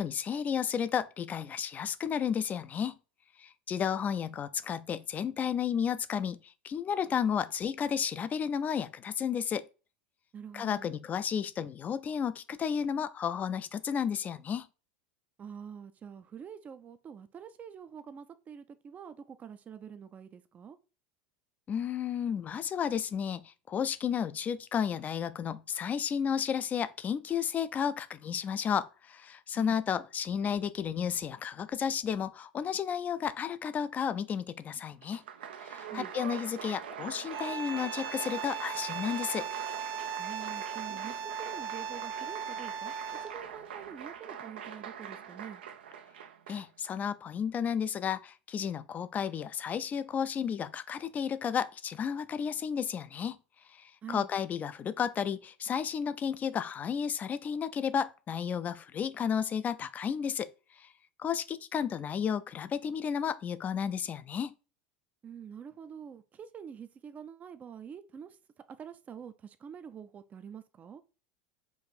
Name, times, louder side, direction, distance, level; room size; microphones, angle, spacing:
voice 1, 0.0-3.0 3.4-9.7 10.5-14.7 21.7-35.2 35.6-39.5 46.5-53.4 53.7-60.5 60.8-60.9 61.2-64.5, left 7 dB, 30° left, 0.4 m, -32 dB
voice 2, 10.3-10.9 15.4-20.8 29.5-29.8 35.9-36.1 40.2-42.9 43.2-45.6 54.0-54.3 65.2-68.4 68.7-71.0, right 7 dB, 30° right, 0.4 m, -46 dB
Applause, 35.0-46.9, right 8 dB, 85° right, 0.5 m, -43 dB
sound 1, 37.3-43.5, right 7 dB, 55° right, 1.2 m, -38 dB
4.7 x 2.5 x 4.1 m
hypercardioid pair, 100°, 5 cm